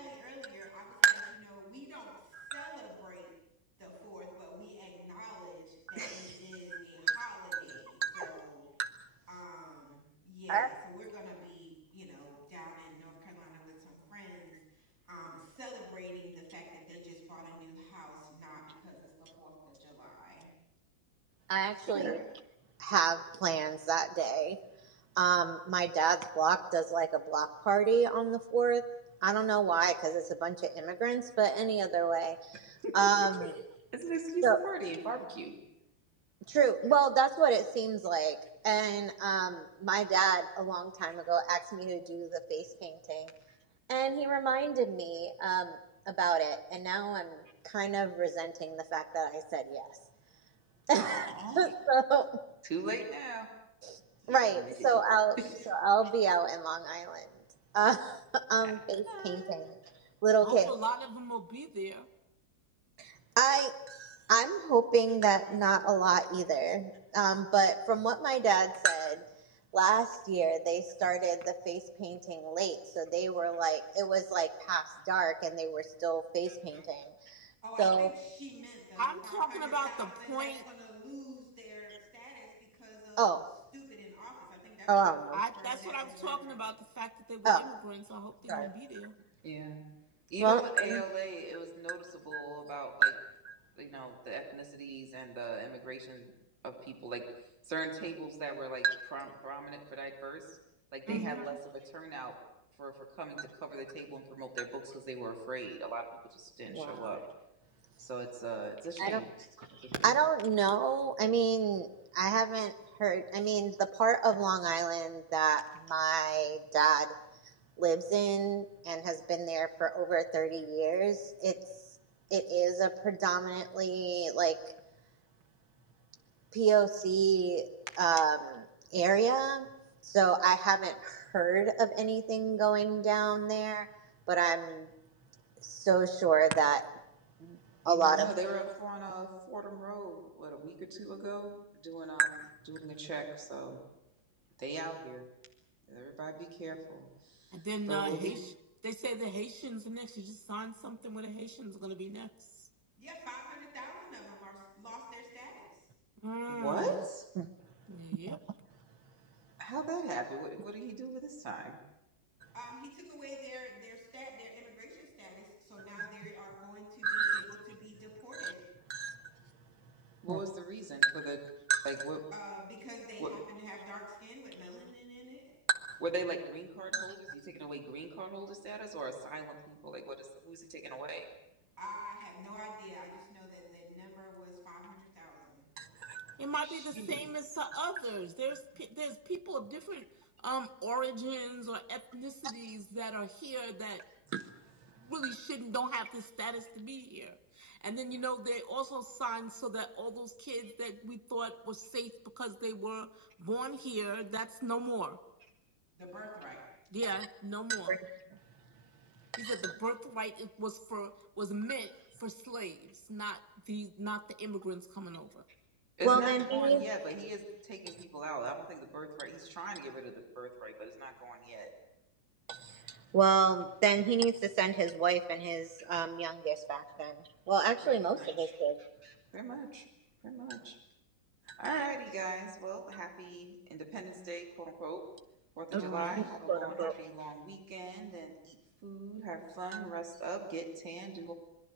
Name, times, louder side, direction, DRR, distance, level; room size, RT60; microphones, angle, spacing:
voice 1, 0.0-3.3 3.8-8.6 9.3-20.5 77.6-83.3 83.7-85.1 85.5-86.4 88.4-88.7 153.0-155.9 162.5-168.6 172.3-175.5 181.8-185.7 205.9-206.6, right 1 dB, 40° right, -1 dB, 8.4 m, -49 dB
voice 2, 6.0-6.5 8.1-8.3 21.9-22.2 32.8-33.0 33.2-33.5 33.9-35.5 41.1-41.2 43.5-43.6 50.9-51.6 52.6-53.5 54.2-54.9 55.4-55.7 59.1-60.0 76.5-76.8 89.4-89.8 90.3-93.1 93.8-96.3 96.6-97.2 97.7-98.9 99.1-100.5 100.9-102.3 102.8-107.2 108.0-110.0 127.9-128.0 137.9-142.3 142.7-143.8 144.6-145.2 145.9-148.4 156.5-157.3 159.6-161.8 170.2-171.4 171.9-172.2 173.2-173.4 176.0-181.3 186.6-187.2 216.0-221.7 227.8-228.6 229.0-229.8 230.2-230.8 231.4-235.0 235.6-238.6 238.8-241.3, right 3 dB, 70° right, 4 dB, 3.9 m, -40 dB
voice 3, 6.7-7.2 7.5-7.6 8.0-8.2 8.8-8.9 10.5-10.7 21.5-22.2 22.8-24.6 25.2-28.8 29.2-32.6 32.9-33.5 34.4-34.6 36.5-38.4 38.6-43.3 43.9-45.8 46.1-49.9 50.9-52.3 53.8-54.0 54.3-55.4 55.7-57.3 57.7-59.7 60.2-60.7 63.0-69.2 69.7-77.5 77.8-78.1 83.2-83.4 84.9-85.4 87.5-87.6 88.5-88.7 90.4-91.0 92.3-92.5 93.0-93.2 93.5-93.6 98.8-99.0 101.1-101.2 106.7-107.1 109.0-109.2 110.0-111.9 112.1-112.7 113.0-117.1 117.8-121.6 122.3-124.6 126.5-127.7 128.0-128.7 128.9-129.7 130.0-133.9 134.3-134.9 135.6-136.9 137.4-137.6 137.9-138.3 142.2-142.3 157.4-157.5 166.0-166.1 167.0-167.5 168.4-168.5 168.9-169.2 170.3-170.4 171.0-171.2 171.7-171.9 175.7-176.0 176.9-177.1 185.8-186.3 194.3-194.5 195.2-195.3 207.7-208.0 209.3-209.5 216.0-216.8 222.5-228.8 235.7-235.8 236.2-236.9 239.7-239.8, right 7 dB, 85° right, 11 dB, 2.3 m, -29 dB
voice 4, 60.4-62.1 79.0-80.6 85.3-89.2 101.1-101.6 147.5-148.5 148.8-152.3 152.6-152.7 156.2-157.0 157.9-158.4 186.4-190.1 190.4-194.0 195.0-205.2 206.9-208.0 209.4-211.9 212.2-213.4 213.7-215.4 235.8-236.2, right 3 dB, 20° right, 12 dB, 0.4 m, -38 dB
26.5 x 21.5 x 8.1 m, 0.82 s
omnidirectional pair, 2.1 m